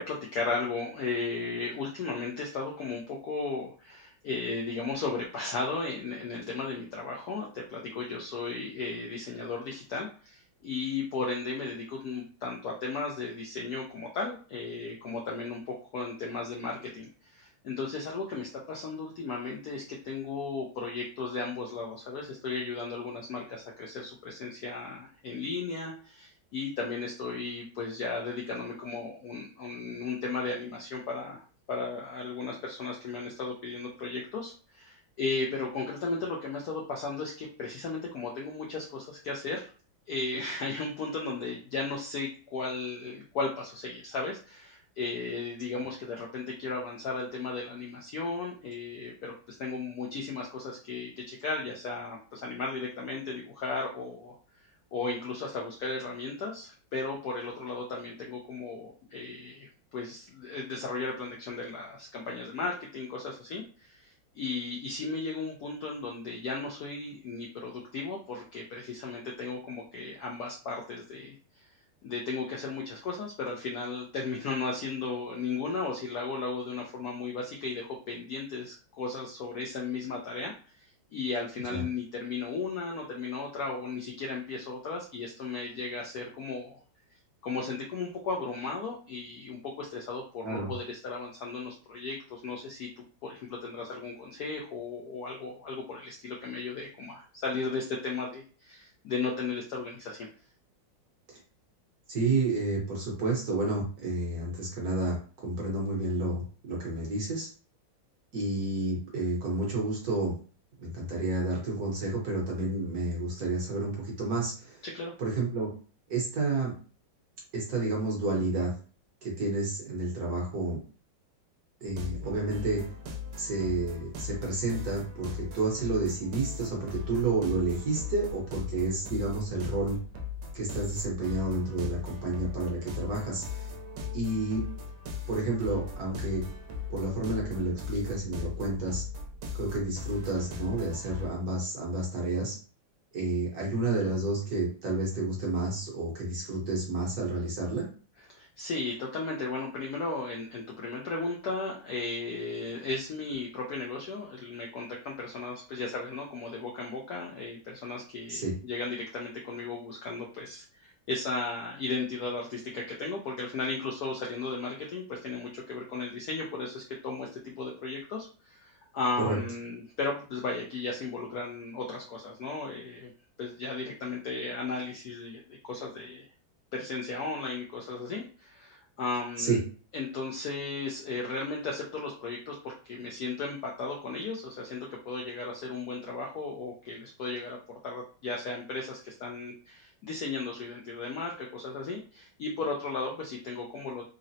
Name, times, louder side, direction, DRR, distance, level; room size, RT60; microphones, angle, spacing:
voice 1, 0.0-31.4 31.7-39.7 40.1-54.4 54.9-71.7 72.0-80.5 81.1-86.8 87.4-100.3 114.8-115.1 148.3-173.1 173.4-176.2 176.7-179.6 179.9-187.6 187.8-194.0, left 4 dB, 75° left, -1 dB, 0.9 m, -35 dB
voice 2, 102.1-105.2 105.4-107.5 108.3-110.4 110.8-114.8 115.2-115.7 116.1-116.7 117.5-118.7 119.2-120.8 121.8-122.9 123.4-130.0 130.5-133.6 134.1-134.6 135.3-136.5 136.9-139.0 139.5-142.6 143.1-147.9 158.3-158.5 169.2-169.4 179.4-179.6, right 2 dB, 55° right, -2 dB, 1.3 m, -30 dB
sound 1, 121.8-141.3, left 5 dB, 80° right, 1.4 m, -39 dB
3.8 x 2.0 x 2.6 m, 0.39 s
omnidirectional pair, 2.1 m